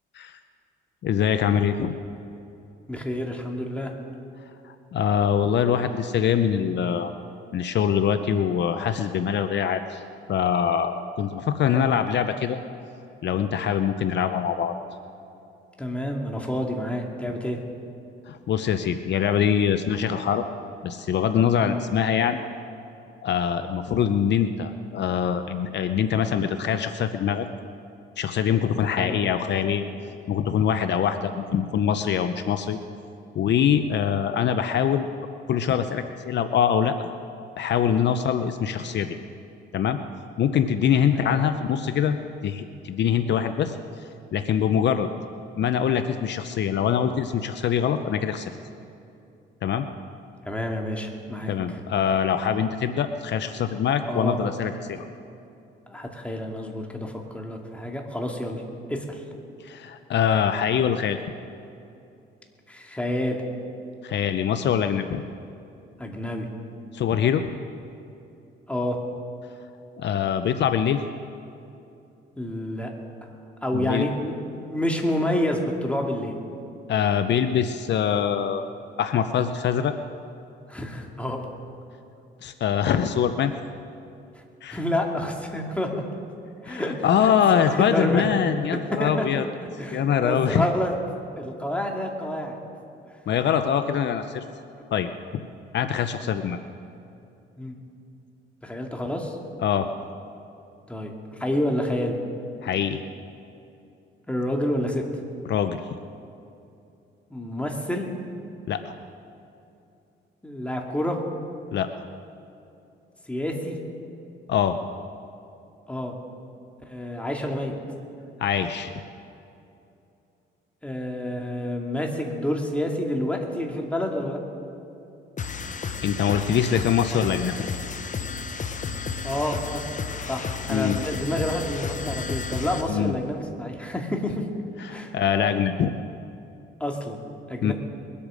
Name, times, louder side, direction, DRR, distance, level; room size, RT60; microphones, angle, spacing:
voice 1, 1.0-2.0 4.7-7.1 7.5-10.0 10.3-12.6 13.2-14.7 18.3-20.4 20.8-22.4 23.2-27.5 28.2-29.9 30.3-32.8 33.3-35.1 35.5-37.1 37.6-39.1 39.7-40.0 40.4-42.2 42.4-43.7 44.3-45.1 45.6-48.5 49.6-49.9 51.5-55.0 59.6-61.2 64.0-65.2 66.9-67.6 70.0-71.0 73.7-74.1 76.9-78.7 79.0-79.9 82.4-83.5 84.6-84.8 86.7-89.4 89.9-90.6 93.3-94.4 94.9-95.1 95.7-96.6 99.6-99.9 102.6-103.0 105.5-105.8 108.7-108.9 111.7-111.9 114.5-114.8 118.4-118.9 126.0-127.7 130.7-131.0 132.9-133.1 134.8-135.9 137.6-137.7, left 8 dB, 60° left, 9 dB, 0.7 m, -23 dB
voice 2, 2.9-3.9 11.8-11.9 15.8-17.6 21.6-21.8 29.0-29.2 41.1-41.4 50.5-51.8 54.1-54.4 55.9-58.6 58.9-59.2 62.7-63.4 66.0-66.5 68.7-69.0 72.4-72.9 73.6-76.4 80.7-81.4 84.7-86.0 86.6-88.3 88.7-89.4 89.8-90.9 91.4-92.6 94.7-94.8 96.2-96.3 97.6-97.8 98.6-99.4 100.9-101.1 101.4-102.2 104.3-105.0 107.3-108.1 110.4-111.2 113.3-113.8 115.9-116.2 116.9-117.8 120.8-124.4 129.2-134.5 134.9-135.1 136.8-137.7, left 1 dB, 5° left, 0 dB, 2.2 m, -29 dB
sound 1, 125.4-132.9, left 5 dB, 40° left, 0.9 m, -32 dB
22.0 x 8.6 x 6.3 m, 2.7 s
cardioid pair, 90°, 20 cm